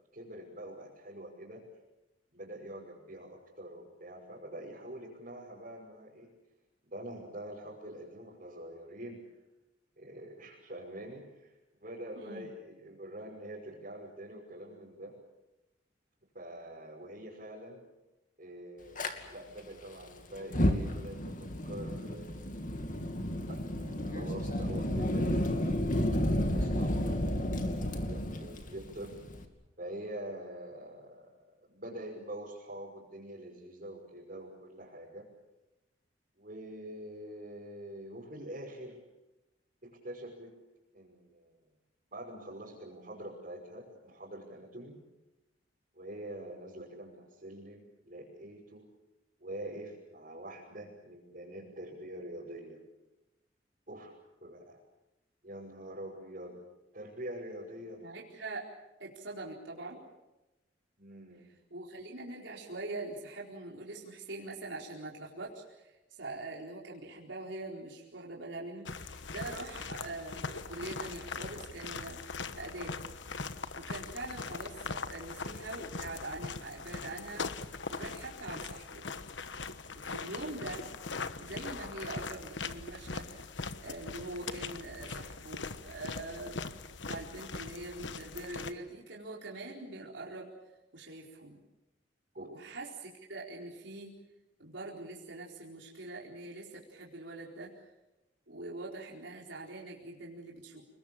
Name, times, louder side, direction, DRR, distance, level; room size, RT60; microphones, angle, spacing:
voice 1, 0.1-1.6 2.3-6.3 6.8-9.2 10.0-11.5 11.8-15.1 16.3-17.8 18.4-22.7 23.4-27.3 27.8-29.2 29.8-31.3 31.6-35.2 36.4-39.0 39.8-40.5 40.9-41.5 42.1-45.0 45.9-48.8 49.4-52.8 53.9-54.1 54.4-54.8 55.4-56.6 56.9-58.0 61.0-61.5 80.2-80.4 92.3-92.5, right 1 dB, 45° right, -5 dB, 5.9 m, -45 dB
voice 2, 12.2-12.5 58.0-58.7 59.0-60.0 61.4-73.0 73.7-79.1 79.9-80.9 81.4-83.3 83.8-90.5 90.9-91.6 92.4-94.1 94.6-97.7 98.5-100.8, right 2 dB, 80° right, -3 dB, 4.3 m, -43 dB
Fire, 19.0-19.1 20.4-29.4, left 1 dB, 45° left, 2.5 m, -32 dB
sound 1, 68.9-88.7, left 4 dB, 75° left, 1.2 m, -41 dB
30.0 x 21.0 x 7.4 m, 1.0 s
head